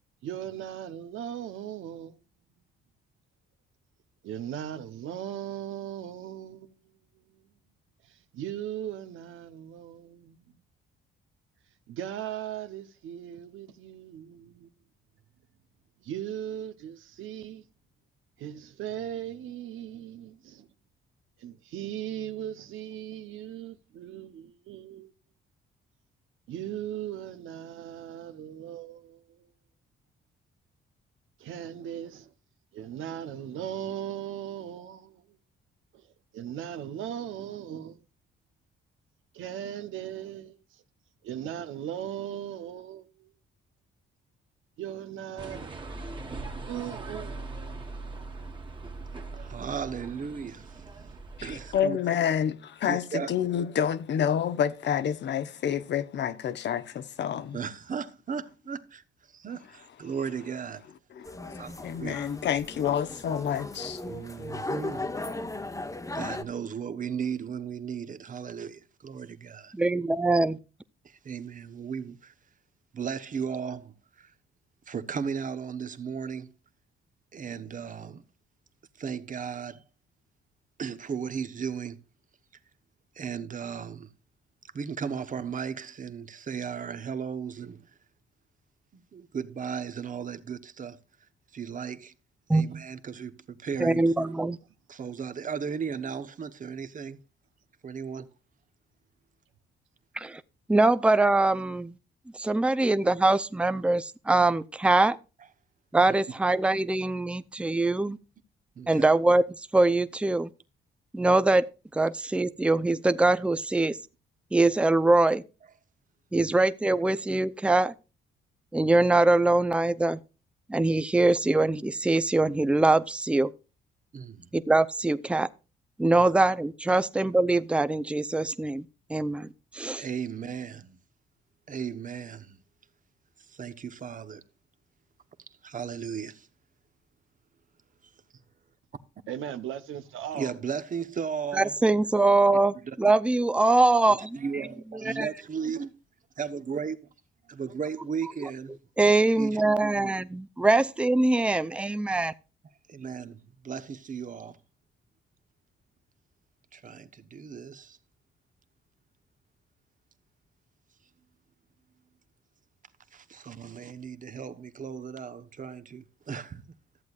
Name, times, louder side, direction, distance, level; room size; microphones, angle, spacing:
voice 1, 0.2-2.2 4.2-6.8 7.2-7.5 8.0-10.6 11.9-14.7 16.0-17.7 18.4-20.7 21.4-25.1 26.5-29.5 31.4-32.3 32.7-35.4 35.9-36.1 36.3-38.1 39.3-40.8 41.2-43.3 44.8-45.8 46.6-47.5 51.0-51.2 139.3-140.5, right 10 dB, 85° right, 0.9 m, -38 dB
sound 1, 45.4-51.8, right 3 dB, 25° right, 1.6 m, -40 dB
voice 2, 49.3-50.8 51.4-52.0 52.9-53.3 57.5-59.0 59.3-60.9 61.6-62.2 64.1-65.1 66.1-69.7 71.0-72.3 72.9-74.3 74.9-76.5 77.3-78.2 79.0-79.8 80.8-82.0 83.1-84.1 84.7-87.8 88.9-91.0 91.5-92.1 92.5-94.3 94.9-97.2 97.8-98.3 108.8-109.1 116.3-116.5 124.1-124.5 126.2-126.3 130.0-131.0 131.7-132.6 133.5-134.4 135.6-136.5 140.3-141.8 142.8-143.0 144.1-144.8 145.0-145.9 146.4-147.0 147.5-148.8 149.3-150.1 152.9-154.6 156.7-158.0 163.1-166.6, right 6 dB, 40° right, 1.0 m, -36 dB
voice 3, 51.4-57.6 61.2-64.0, left 9 dB, 65° left, 0.9 m, -29 dB
sound 2, 61.2-66.4, left 2 dB, 15° left, 1.0 m, -36 dB
voice 4, 69.7-70.6 92.5-92.7 93.8-94.6 100.2-100.4 100.7-101.9 102.3-105.2 105.9-108.2 108.9-109.4 109.7-110.5 111.1-111.7 111.9-114.0 114.5-115.4 116.3-117.9 118.7-120.2 120.7-123.5 124.5-125.5 126.0-130.0 141.6-144.4 145.2-145.3 149.0-152.3, right 2 dB, 5° right, 0.5 m, -23 dB
14.0 x 8.0 x 2.4 m
cardioid pair, 90°, 20 cm